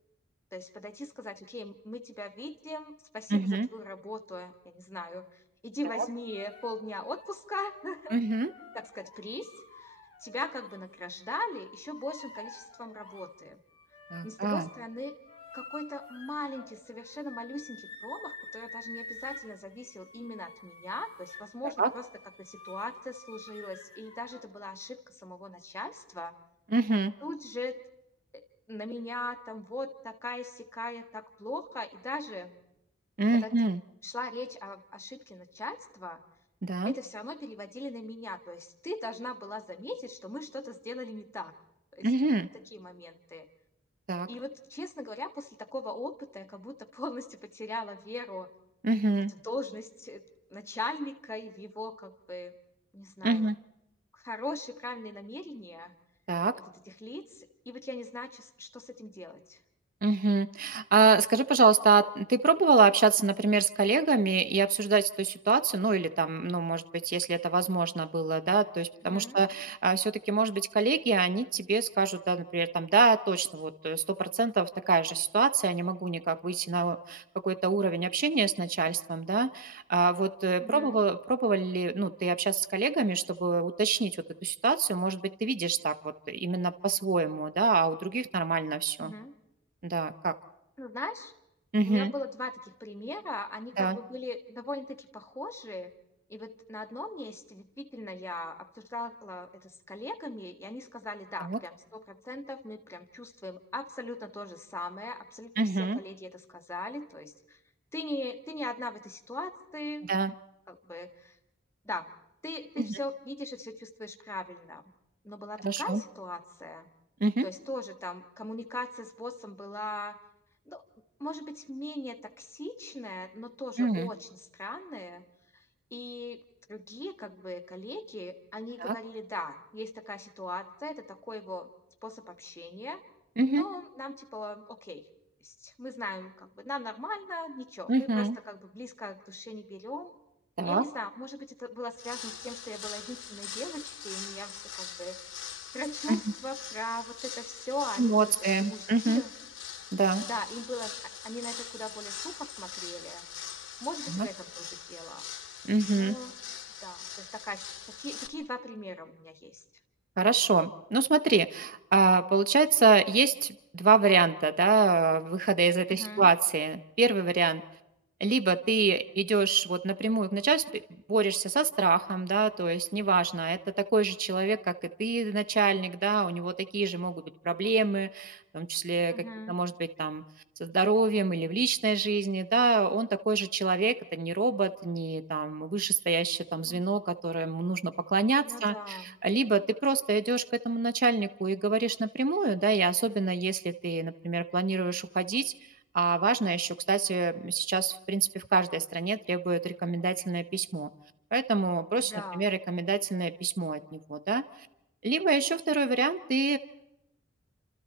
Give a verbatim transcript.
То есть подойти и сказать: "Окей, м мы тебя видим, спасибо за Мгм. твою работу". Я не знаю, иди Так. возьми полдня отпуска, Мгм. так сказать, приз. Тебя как бы награждали ещё большим количеством работы. Но с другой Ага. стороны, какой-то маленький, совершенно малюсенький промах, который даже не обязательно зависел именно от меня, то есть, возможно, Так. просто как-то ситуация сложилась, или даже это была ошибка самого начальства. Мгм. Тут же т э, на меня там: "Вот такая-сякая, так плохо". И даже когда т Мгм. шла речь об ошибке начальства, Да. это всё равно переводили на меня. То есть: "Ты должна была заметить, что мы что-то сделали не так". То есть Мгм. вот такие моменты. И Так. вот, честно говоря, после такого опыта я как будто полностью потеряла веру в Мгм. эту должность, э, начальника и в его, как бы, не знаю, Мгм. хорошие, правильные намерения Так. вот этих лиц. И вот я не знаю, чё с что с этим делать. Мгм. А скажи, пожалуйста, а ты пробовала общаться, например, с коллегами и обсуждать эту ситуацию? Ну, или там, ну, может быть, если это возможно было, да? То есть, потому Мгм. что, а, всё-таки, может быть, коллеги, они тебе скажут, да, например, там: "Да, точно, вот, э, сто процентов такая же ситуация, не могу никак выйти на какой-то уровень общения с начальством", да? А вот, э, Мгм. пробовала пробовали ли, ну, ты общаться с коллегами, чтобы уточнить вот эту ситуацию? Может быть, ты видишь так вот именно по-своему, да, а у других нормально всё. Мгм. Да, как? Ну, знаешь, у меня Мгм. было два таких примера. Они как Да. бы были довольно-таки похожие. И вот на одном месте действительно я обсуждала это с коллегами, и они сказали: "Да, Так. прям сто процентов мы прям чувствуем абсолютно то же самое". Абсолютно все Мгм. коллеги это сказали. То есть: "Ты не ты не одна в этой ситуации". Да. Как бы, да, ты ты Мгм. всё видишь и всё чувствуешь правильно. Но была другая Хорошо. ситуация, то Мгм. есть тоже там коммуникация с боссом была, ну, может быть, менее токсичная, но тоже М. очень странная. И другие, как бы, коллеги, они Так. говорили: "Да, есть такая ситуация, это такой его способ общения, Мгм. но нам, типа, окей. То есть мы знаем, как бы, нам нормально, ничего, мы Мгм. просто как бы близко к душе не берем". Я не Так. знаю, может быть, это было связано с тем, что я была единственной девочкой, и у меня всё как бы про Мгм. чувства, про вот это всё, а они были как бы Эмоции. Мгм. мужики. Да. Да, им было а они на это куда более сухо смотрели. Может быть, в Так. этом тоже дело. Мгм. Но да, то есть такая си таки такие два примера у меня есть. Хорошо. Ну, смотри, а, получается, есть два варианта, да, выхода из этой Мгм. ситуации. первый вариант: либо ты идёшь вот напрямую к начальству, п борешься со страхом, да, то есть неважно, это такой же человек, как и ты, начальник, да, у него такие же могут быть проблемы, в том числе какие-то, Мгм. может быть, там со здоровьем или в личной жизни, да. Он такой же человек, это не робот, не там вышестоящее там М. звено, которому нужно Ну поклоняться. да. Либо ты просто идёшь к этому начальнику и говоришь напрямую, да, и особенно если ты, например, планируешь уходить. А важно ещё, кстати, м, сейчас, в принципе, в каждой стране требуют рекомендательное письмо. Поэтому просишь, Да. например, рекомендательное письмо от него, да. Либо ещё второй вариант: ты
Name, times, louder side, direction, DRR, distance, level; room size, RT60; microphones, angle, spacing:
voice 1, 0.5-8.1 8.7-13.6 14.2-15.2 15.5-22.1 22.4-26.4 27.2-27.8 28.3-32.6 33.3-33.6 34.0-36.2 36.8-41.5 41.9-42.1 42.7-43.5 44.3-48.5 49.2-50.2 50.5-52.5 52.9-53.5 54.2-55.9 56.5-59.6 69.1-69.4 80.6-81.0 89.0-89.3 90.8-91.3 91.8-95.9 96.3-107.6 107.9-110.1 110.7-111.4 111.8-112.1 112.4-114.9 115.2-116.9 117.4-120.2 120.6-120.8 121.2-125.2 125.5-125.6 125.9-126.4 126.7-131.7 132.0-133.0 133.5-135.1 135.4-140.1 140.6-145.2 145.7-149.3 150.2-151.0 151.2-153.3 153.8-155.3 155.9-156.3 156.8-159.6 165.9-166.3 179.1-179.6 186.6-186.8 188.4-189.1 202.0-202.5, left 2 dB, 15° left, 5 dB, 1.7 m, -40 dB
voice 2, 3.3-3.7 5.9-6.1 8.1-8.5 14.1-14.7 21.6-21.9 26.7-27.1 33.2-33.8 36.6-36.9 42.0-42.5 44.1-44.3 48.8-49.3 53.2-53.5 56.3-56.5 60.0-86.0 86.3-89.1 89.8-90.3 91.7-92.1 93.8-94.0 101.4-101.6 105.6-106.0 110.1-110.3 112.8-113.0 115.6-116.0 117.2-117.5 123.8-124.1 128.8-128.9 133.4-133.7 137.9-138.4 140.6-140.8 146.1-146.2 148.0-149.2 149.9-150.2 154.1-154.3 155.7-156.2 160.2-167.6 168.2-170.8 171.1-174.7 175.0-179.1 179.5-180.2 180.6-195.5 195.9-200.9 201.3-204.4 205.0-206.6, right 4 dB, 45° right, 13 dB, 0.8 m, -26 dB
sound 1, 6.2-10.9 11.2-13.4 13.7-24.5, left 4 dB, 30° left, 3.4 m, -48 dB
sound 2, 141.9-158.3, left 9 dB, 85° left, 2.3 m, -42 dB
29.0 x 27.0 x 4.3 m, 0.84 s
head